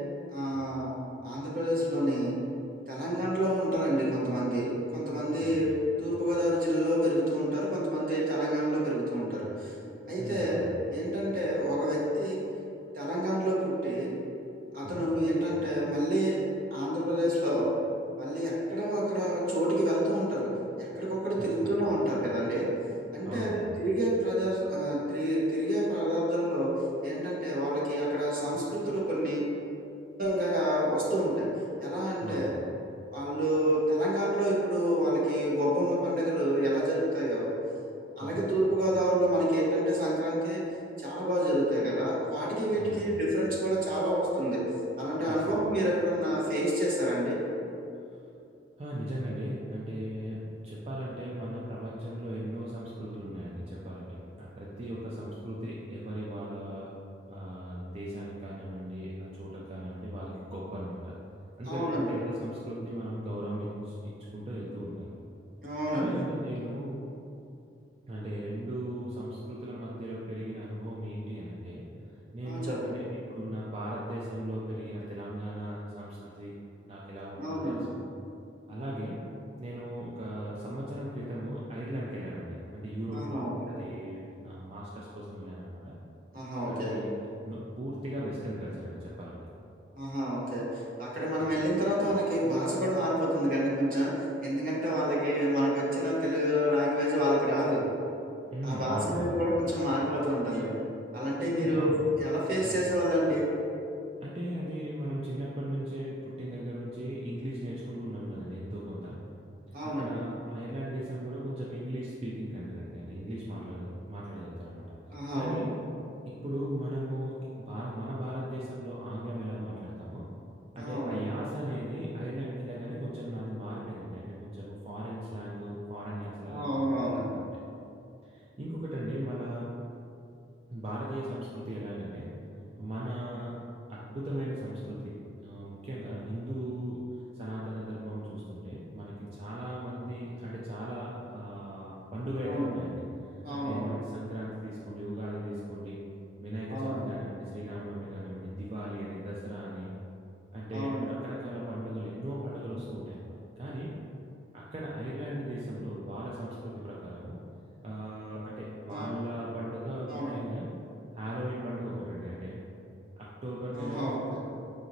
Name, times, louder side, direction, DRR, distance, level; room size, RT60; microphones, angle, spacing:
voice 1, 0.3-0.9 1.2-2.3 2.9-9.7 10.1-10.6 10.9-12.4 12.9-14.1 14.7-16.4 16.7-17.7 18.2-20.5 20.8-22.7 23.1-26.7 27.0-29.5 30.2-31.5 31.8-32.5 33.1-37.5 38.2-40.6 41.0-44.6 45.0-47.4 61.7-62.2 65.6-66.2 72.4-73.0 77.3-77.8 83.1-83.8 86.3-87.0 89.9-94.1 94.4-97.8 98.6-100.7 101.1-101.9 102.2-103.5 109.7-110.2 115.1-115.5 120.8-121.2 126.5-127.3 142.4-142.7 143.4-143.9 146.7-147.1 150.7-151.1 158.9-159.1 160.1-160.4 163.7-164.4, equal, 50° right, -6 dB, 0.9 m, -29 dB
voice 2, 10.2-10.8 14.8-15.1 21.4-21.7 23.2-23.8 28.5-28.6 32.2-32.6 38.2-38.4 42.8-43.1 45.3-45.6 48.8-56.9 57.3-61.1 61.6-65.1 65.9-67.0 68.1-71.8 72.3-76.5 76.8-77.8 78.7-79.2 79.6-85.9 86.7-87.1 87.4-89.4 91.4-91.5 98.5-99.4 101.5-102.1 102.6-102.8 104.2-109.2 109.8-115.7 116.2-120.2 120.8-127.0 127.3-127.4 128.2-129.7 130.7-132.3 132.8-133.6 133.9-143.0 143.3-146.0 146.4-149.9 150.5-153.9 154.5-157.4 157.8-160.7 161.1-162.6 163.2-164.3, right 1 dB, 30° right, -6 dB, 0.3 m, -38 dB
5.1 x 2.9 x 2.6 m, 2.6 s
head